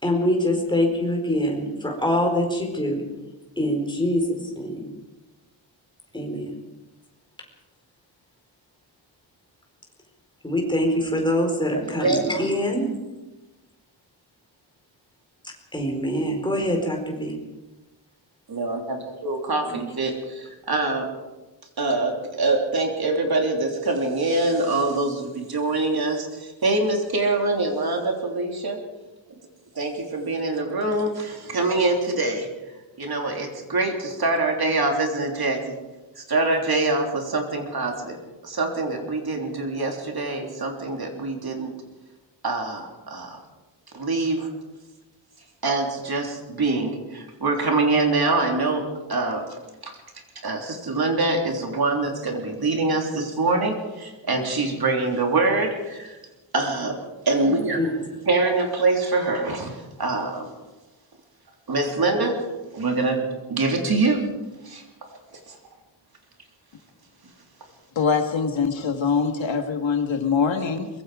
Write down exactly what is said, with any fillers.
And we just thank you again for all that you do. In Jesus' name, amen. We thank you for those that are coming in. Amen. Go ahead, Doctor V. No, I got a little coughing fit. Uh, uh, uh, thank everybody that's coming in, all those who will be joining us. Hey, Miss Carolyn, Yolanda, Felicia. Thank you for being in the room, coming in today. You know, it's great to start our day off, isn't it, Jackie? Start our day off with something positive, something that we didn't do yesterday, something that we didn't uh, uh, leave as just being. We're coming in now. I know uh, uh, Sister Linda is the one that's going to be leading us this morning, and she's bringing the word. Uh, and we are preparing a place for her. Uh, Miss Linda, we're going to give it to you. Blessings and shalom to everyone. Good morning.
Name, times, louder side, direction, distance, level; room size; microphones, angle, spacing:
voice 1, 0.0-3.0 3.6-4.9 6.1-6.5 10.4-12.9 15.7-17.3 19.7-19.9 57.4-58.1, left 1 dB, 10° left, 4.6 m, -24 dB
voice 2, 18.5-21.1 21.8-28.8 29.8-32.5 33.0-35.6 36.2-38.2 38.4-41.7 42.4-43.4 43.9-44.5 45.6-49.4 49.8-49.9 50.4-56.2 56.5-57.8 58.3-60.5 61.7-62.4 62.7-63.2 63.5-64.3 64.6-64.8 65.5-65.6, right 2 dB, 50° right, 3.5 m, -24 dB
voice 3, 68.0-70.9, left 5 dB, 70° left, 1.9 m, -23 dB
23.5 x 22.5 x 5.0 m
wide cardioid pair, 175°, 47 cm